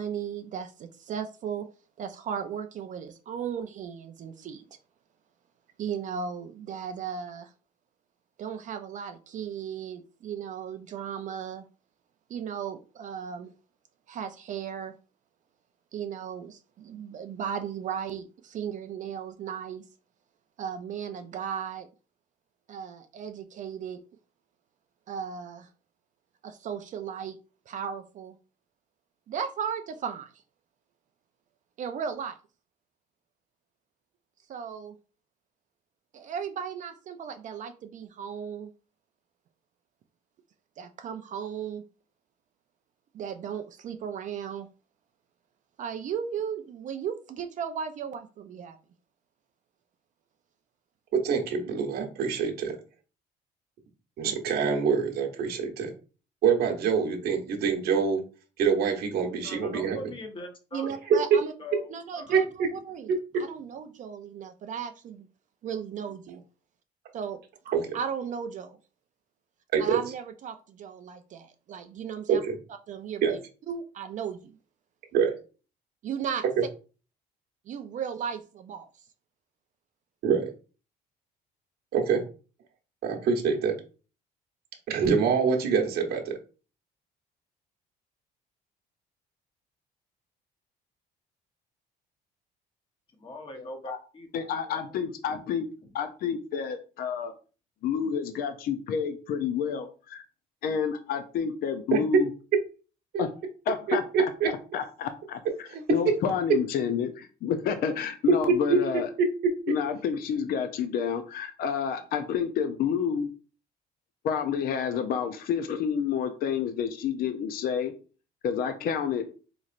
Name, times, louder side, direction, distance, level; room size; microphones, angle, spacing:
voice 1, 0.0-1.7 2.0-4.8 5.8-7.5 8.4-11.6 12.3-13.5 14.1-14.9 15.9-19.9 20.6-21.9 22.7-24.0 25.1-25.7 26.4-27.4 27.7-28.4 29.3-30.4 31.8-32.4 34.5-35.0 36.1-38.7 40.8-41.8 43.1-44.7 45.8-48.8 54.2-54.4 60.7-61.5 61.9-65.3 65.6-66.4 67.1-67.4 67.6-68.8 69.8-72.4 72.9-73.4 73.7-74.6 76.0-76.4 77.7-79.1, right 7 dB, 50° right, 0.4 m, -36 dB
voice 2, 51.1-52.7 54.2-55.9 56.4-58.2 58.6-60.0 61.1-61.2 62.3-62.7 63.1-63.2 67.7-68.0 69.7-70.0 72.3-72.5 73.2-73.4 75.1-75.3 80.2-80.5 81.9-82.2 83.0-83.7 84.9-86.4 101.9-102.2 104.1-104.5 105.7-105.8 108.3-108.6 109.2-109.5, right 6 dB, 70° right, 1.0 m, -25 dB
voice 3, 59.4-60.9 61.2-61.3 61.6-62.5 93.2-94.8 95.8-95.9, left 2 dB, 30° left, 0.9 m, -42 dB
voice 4, 93.6-94.0 94.3-95.7 95.9-97.3 97.8-100.2 100.6-102.3 103.2-103.3 103.7-104.0 104.7-109.1 109.7-113.3 114.2-117.9 118.4-119.3, left 7 dB, 60° left, 0.5 m, -29 dB
4.1 x 3.0 x 2.4 m
cardioid pair, 110°, 17 cm